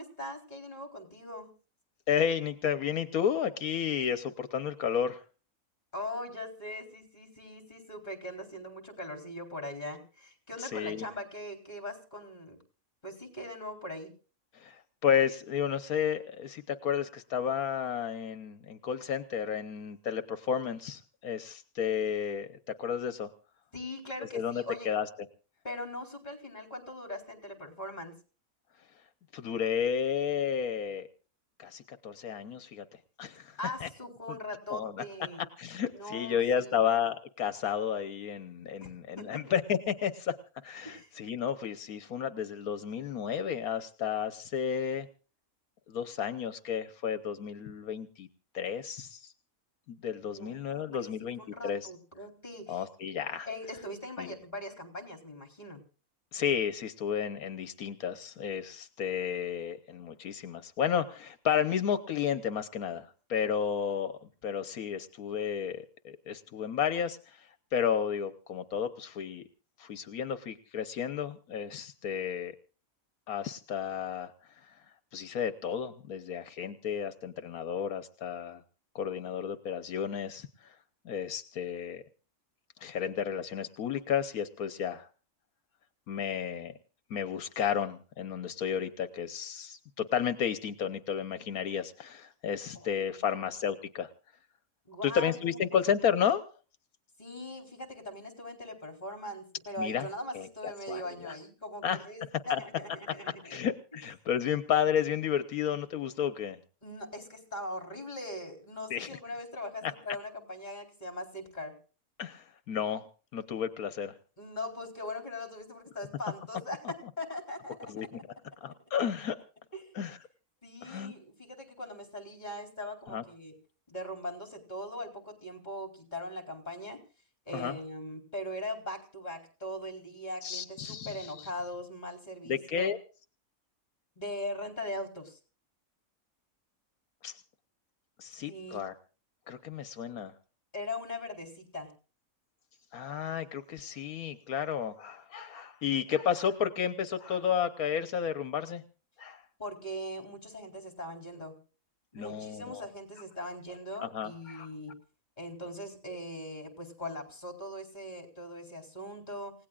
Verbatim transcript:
estás? ¿Qué hay de nuevo contigo? Hey, Nicta, bien, ¿y tú? Aquí eh, soportando el calor. Oh, ya sé, sí, sí, sí, sí, supe que anda haciendo mucho calorcillo por allá. ¿Qué onda con la Sí, chamba? ¿Qué, qué vas con...? Pues sí, ¿qué hay de nuevo por ahí? pues digo, no sé si te acuerdas que estaba en, en call center, en Teleperformance. Este, ¿te acuerdas de eso? Sí, claro que ¿Desde sí. dónde te Oye, quedaste? pero no supe al final cuánto duraste en Teleperformance. Pues, duré casi catorce años, fíjate. Ah, supo un ratote. Sí, No, yo ya sí. estaba casado ahí en, en, en la empresa. Sí, no, fui, sí, fue una, desde el dos mil nueve hasta hace dos años, que fue dos mil veintitrés, del dos mil nueve No, al hombre, sí fue un dos mil veintitrés. ratotote. Oh, sí, ya. Eh, estuviste en Sí, varia- varias campañas, me imagino. sí, sí estuve en, en distintas, este, en muchísimas. Bueno, para el mismo cliente más que nada, pero, pero sí, estuve, eh, estuve en varias, pero digo, como todo, pues fui, fui subiendo, fui creciendo, este, hasta, pues hice de todo, desde agente hasta entrenador, hasta coordinador de operaciones, este, gerente de relaciones públicas y después ya me, me buscaron en donde estoy ahorita, que es totalmente distinto, ni te lo imaginarías, este, farmacéutica. Tú también Guau, qué estuviste en call center, interesante. ¿no? Sí, fíjate que también estuve en Teleperformance, pero yo Mira, nada más qué estuve medio año casualidad. ahí, ¿cómo crees? Pero es bien padre, es bien divertido, ¿no te gustó o qué? No, es que estaba horrible. No Sí. sé si alguna vez trabajaste para una campaña que se llama Zipcar. No, no tuve el placer. No, pues qué bueno que no lo tuviste porque estaba espantosa. ¿A poco sí? Sí, fíjate que cuando me salí ya estaba como Ajá, que derrumbándose todo, al poco tiempo quitaron la campaña, ajá. em, pero era back to back todo el día, clientes súper enojados, mal ¿De qué? servicio, de renta de autos. Zipcar. Sí, Creo que me suena. era una verdecita. Ay, creo que sí, claro. ¿Y qué pasó? ¿Por qué empezó todo a caerse, a derrumbarse? Porque muchos agentes estaban yendo. Muchísimos No. agentes estaban yendo Ajá. y entonces eh, pues colapsó todo ese, todo ese asunto.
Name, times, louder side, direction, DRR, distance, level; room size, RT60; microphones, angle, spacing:
voice 1, 0.0-1.5 5.9-12.6 13.0-14.1 23.7-24.9 25.6-28.2 33.6-35.4 35.9-36.9 38.8-38.9 39.2-39.4 40.8-41.1 50.3-52.9 53.5-55.8 92.7-93.4 94.9-95.8 97.2-103.6 106.8-111.7 114.4-118.1 119.7-120.0 120.6-123.5 123.9-127.0 127.5-132.9 134.2-135.4 138.5-138.8 140.7-141.9 149.6-151.5 152.1-154.9 155.4-159.5, left 1 dB, 30° left, 4 dB, 4.1 m, -40 dB
voice 2, 2.1-5.2 10.6-11.1 14.5-23.3 24.3-25.1 29.3-31.1 31.6-33.9 34.3-34.4 34.7-35.0 35.6-40.3 40.6-45.1 45.9-48.3 48.5-49.3 49.9-51.9 52.7-53.5 54.2-54.3 56.3-69.4 69.8-72.5 73.3-74.8 75.1-78.6 78.9-80.8 81.0-82.0 82.8-85.1 86.1-86.7 87.1-94.1 95.0-96.4 99.8-100.1 100.3-101.4 101.8-102.0 102.5-102.6 103.2-106.6 108.9-109.2 109.8-109.9 112.2-113.1 113.3-114.1 117.9-118.1 118.6-119.4 119.9-120.2 120.8-121.1 123.1-123.2 127.5-127.7 130.4-131.5 132.5-133.0 137.2-137.4 138.2-138.9 139.5-140.3 142.9-148.8 149.2-149.4 152.1-152.9 154.0-154.7, left 8 dB, 80° left, 10 dB, 1.4 m, -32 dB
29.0 x 17.5 x 2.4 m, 0.37 s
omnidirectional pair, 1.5 m